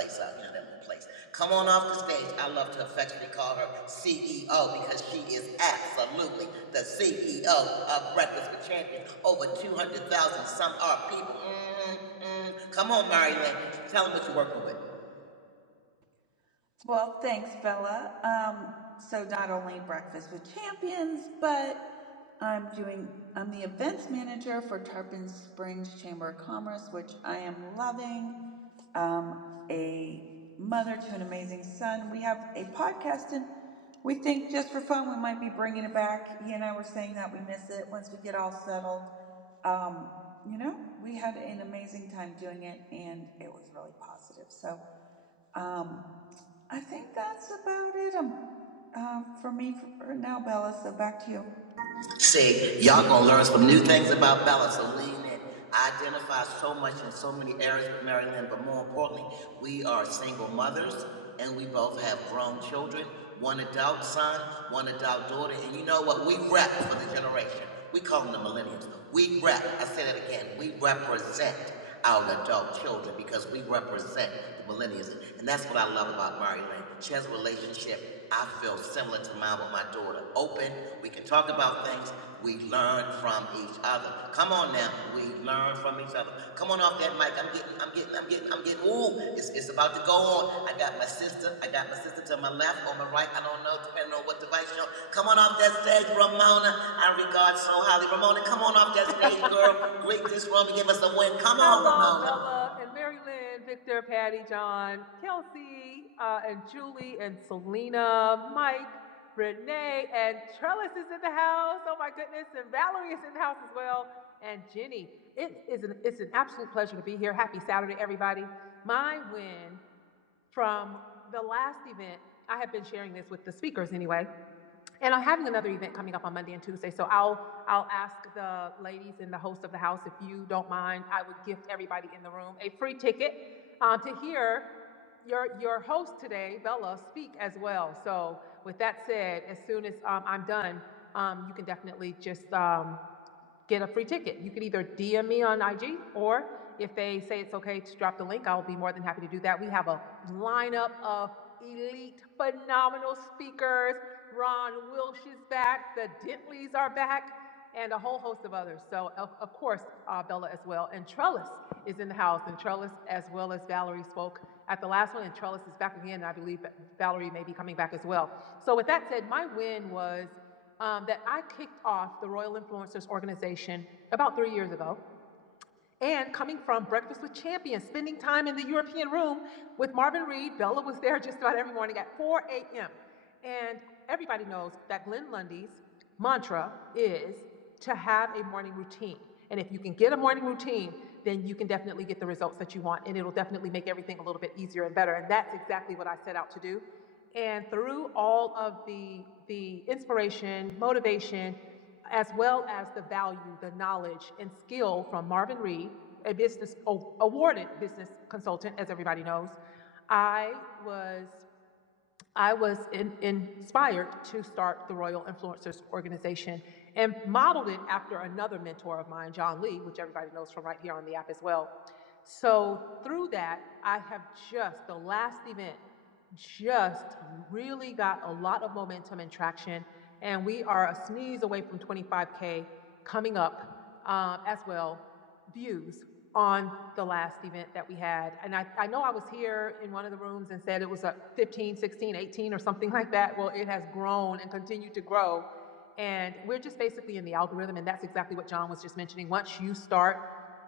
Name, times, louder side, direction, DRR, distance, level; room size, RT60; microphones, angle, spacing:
voice 1, 0.0-13.6 13.9-14.7 51.8-55.4 55.7-61.0 61.4-63.1 63.4-67.7 67.9-68.8 69.1-71.5 71.8-74.3 74.6-78.0 78.3-80.7 81.1-82.1 82.4-92.0 92.3-99.7 100.0-102.3, right 5 dB, 65° right, 2 dB, 4.0 m, -27 dB
voice 2, 16.8-18.7 19.0-21.8 22.4-28.4 28.9-29.4 29.7-30.2 30.6-33.5 34.0-39.1 39.6-40.1 40.4-44.8 45.5-46.0 46.7-48.4 48.9-51.5, right 5 dB, 35° right, 5 dB, 2.2 m, -34 dB
voice 3, 99.2-99.7 101.6-108.9 109.4-114.0 114.4-115.1 115.4-118.5 118.8-119.8 120.5-121.0 121.3-122.2 122.5-123.2 123.6-124.3 125.0-127.4 127.7-128.1 128.3-133.3 133.8-134.6 135.2-138.4 138.6-140.8 141.1-143.0 143.7-146.4 146.8-151.3 151.6-152.1 152.4-153.9 154.3-157.2 157.7-159.8 160.1-161.4 161.9-164.3 164.7-166.6 167.0-168.3 168.7-170.3 170.8-175.0 176.0-182.9 183.4-183.8 184.1-185.7 186.2-187.3 187.8-189.2 189.5-190.9 191.2-196.8 197.3-201.5 202.0-205.9 206.2-209.5 210.1-211.3 212.4-213.5 213.7-216.6 217.0-221.7 222.3-225.8 226.4-229.8 230.2-232.6 233.1-233.5 234.0-235.0 235.5-235.9 236.3-236.7 237.0-245.4 246.0-250.2, left 14 dB, 35° left, 15 dB, 0.7 m, -32 dB
27.0 x 21.5 x 9.1 m, 2.4 s
supercardioid pair, 150°, 2 cm